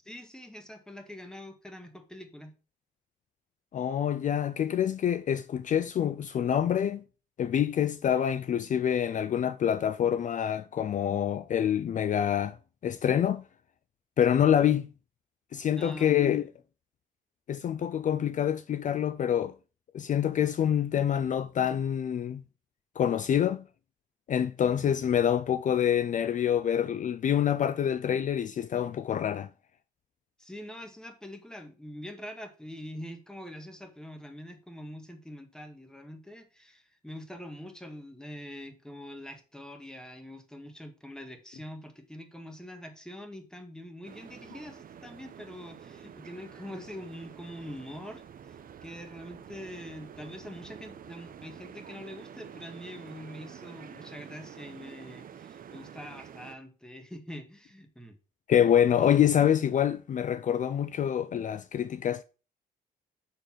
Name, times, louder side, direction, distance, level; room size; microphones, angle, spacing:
voice 1, 0.0-2.5 15.7-16.1 30.4-58.2 59.0-59.2, left 1 dB, 5° left, 1.7 m, -44 dB
voice 2, 3.7-7.0 7.4-12.6 12.8-13.4 14.2-14.9 15.5-16.5 17.5-19.5 19.9-22.4 23.0-23.6 24.3-29.5 58.5-62.2, left 9 dB, 50° left, 0.4 m, -26 dB
sound 1, 44.0-56.5, right 8 dB, 60° right, 0.8 m, -48 dB
6.6 x 4.5 x 5.9 m
cardioid pair, 95°, 16 cm